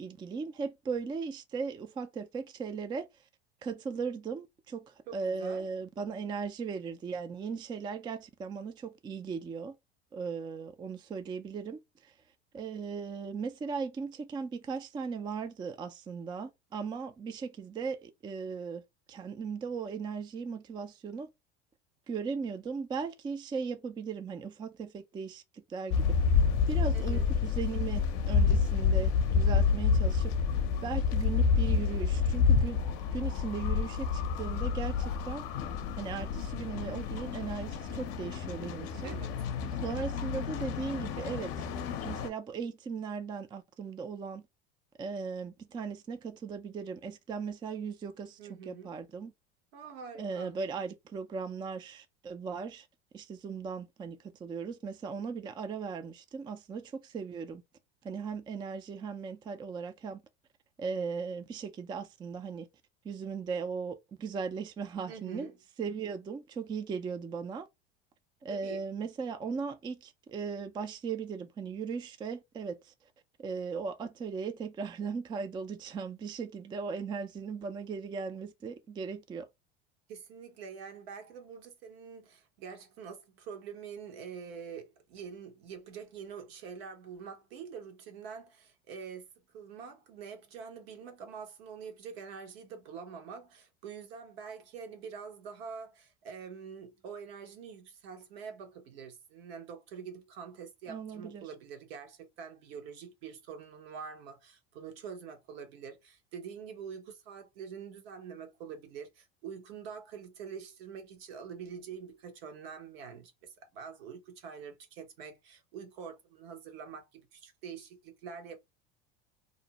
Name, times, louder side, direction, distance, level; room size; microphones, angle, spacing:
voice 1, 0.0-3.1 3.6-9.7 10.1-12.1 12.5-18.8 19.1-21.3 22.1-25.4 25.7-26.1 26.7-30.4 30.8-32.8 33.1-35.5 36.0-39.1 39.8-41.7 42.0-44.4 45.0-48.4 48.7-49.3 50.2-52.9 53.1-57.6 58.0-60.2 60.8-62.7 63.0-65.5 65.8-67.7 68.4-72.9 73.4-79.5 100.9-101.4, right 5 dB, 15° right, 0.3 m, -38 dB
voice 2, 5.1-5.7 26.9-27.3 39.0-39.4 48.4-49.0 49.7-50.6 65.1-65.6 68.5-68.8 80.1-118.6, right 6 dB, 75° right, 1.0 m, -45 dB
sound 1, 25.9-42.3, left 5 dB, 50° left, 0.6 m, -29 dB
2.6 x 2.0 x 2.8 m
hypercardioid pair, 90°, 31 cm